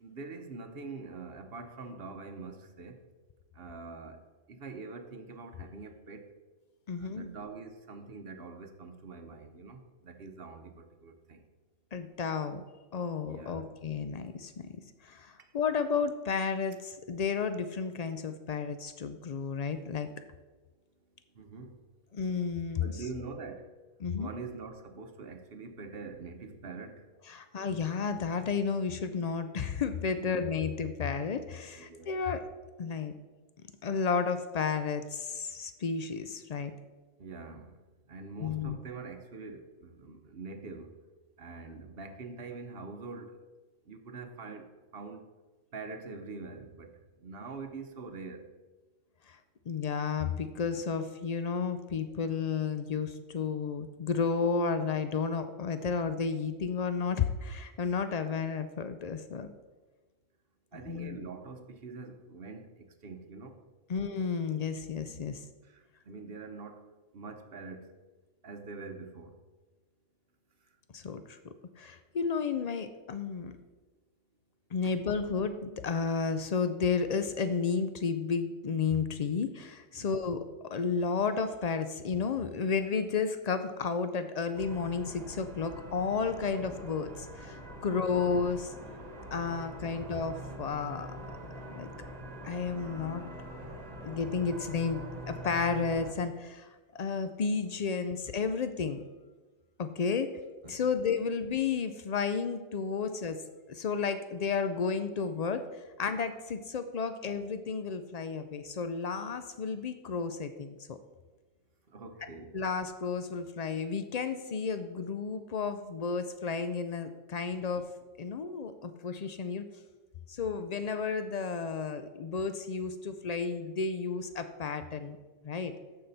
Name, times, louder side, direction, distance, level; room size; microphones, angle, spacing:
voice 1, 0.0-3.0 3.6-4.2 4.5-6.3 7.0-11.4 13.3-13.7 21.3-21.8 22.8-23.7 24.2-27.0 30.2-30.4 31.8-32.1 37.2-37.8 38.1-40.9 41.4-43.4 43.9-45.3 45.7-48.5 60.7-62.7 63.0-63.6 65.7-66.8 67.1-67.9 68.4-69.3 74.8-75.0 80.0-80.1 100.6-100.7 111.9-112.6, right 4 dB, 50° right, 1.0 m, -44 dB
voice 2, 6.9-7.3 11.9-12.6 12.9-14.7 15.0-20.1 22.1-22.9 24.0-24.3 27.3-32.4 32.8-33.1 33.8-36.7 38.4-38.8 49.3-49.4 49.7-59.5 60.9-61.2 63.9-65.4 70.9-71.4 71.8-73.5 74.7-88.7 89.3-91.3 91.7-91.9 92.4-93.2 94.0-99.0 99.8-100.3 100.6-103.4 103.7-111.0 112.5-117.9 118.2-119.7 120.3-125.2 125.4-125.7, left 5 dB, 80° left, 0.3 m, -32 dB
sound 1, 84.5-96.1, right 1 dB, 30° right, 1.4 m, -44 dB
14.5 x 5.8 x 4.1 m
omnidirectional pair, 1.3 m